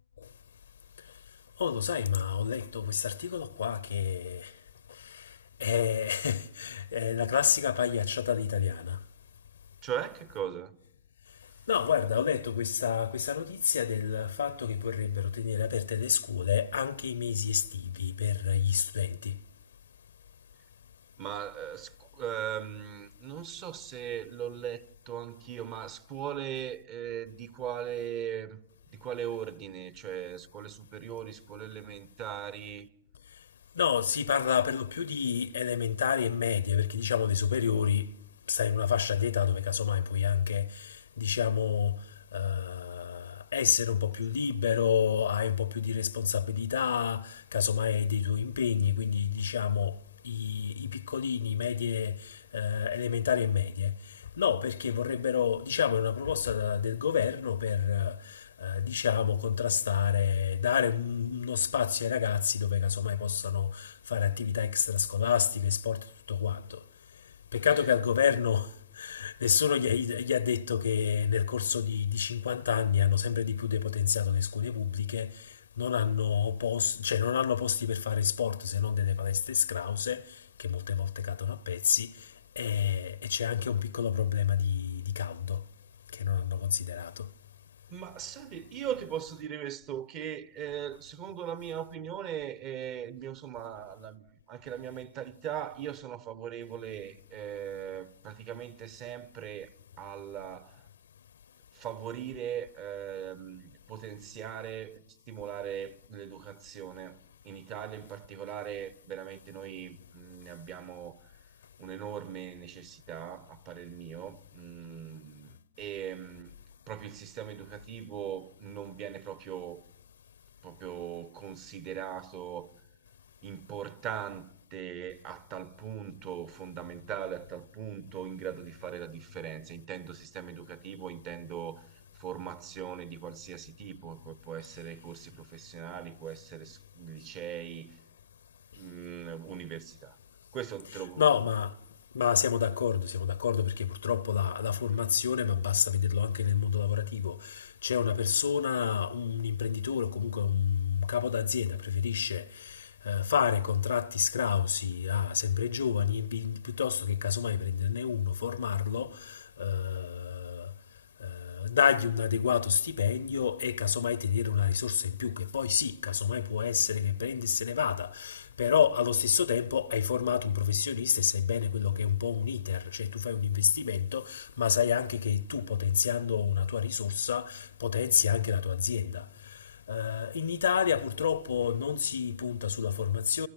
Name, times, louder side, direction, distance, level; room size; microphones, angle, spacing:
voice 1, 1.6-4.5 5.0-5.3 5.6-9.0 11.7-19.4 33.8-38.1 38.5-42.0 42.3-50.0 50.2-53.9 54.4-66.8 67.5-68.7 69.0-75.3 75.8-80.2 80.6-82.1 82.6-85.6 86.1-87.3 141.2-141.7 142.1-160.7 161.2-179.6 179.9-183.5, left 8 dB, 80° left, 0.8 m, -29 dB
voice 2, 9.8-10.8 21.2-28.6 28.9-32.9 87.9-100.8 101.7-111.4 111.8-116.5 116.9-119.8 120.6-122.7 123.4-138.0 138.7-140.2 140.5-141.3, right 10 dB, 40° right, 1.2 m, -40 dB
28.0 x 14.0 x 9.2 m
hypercardioid pair, 110°, 0 cm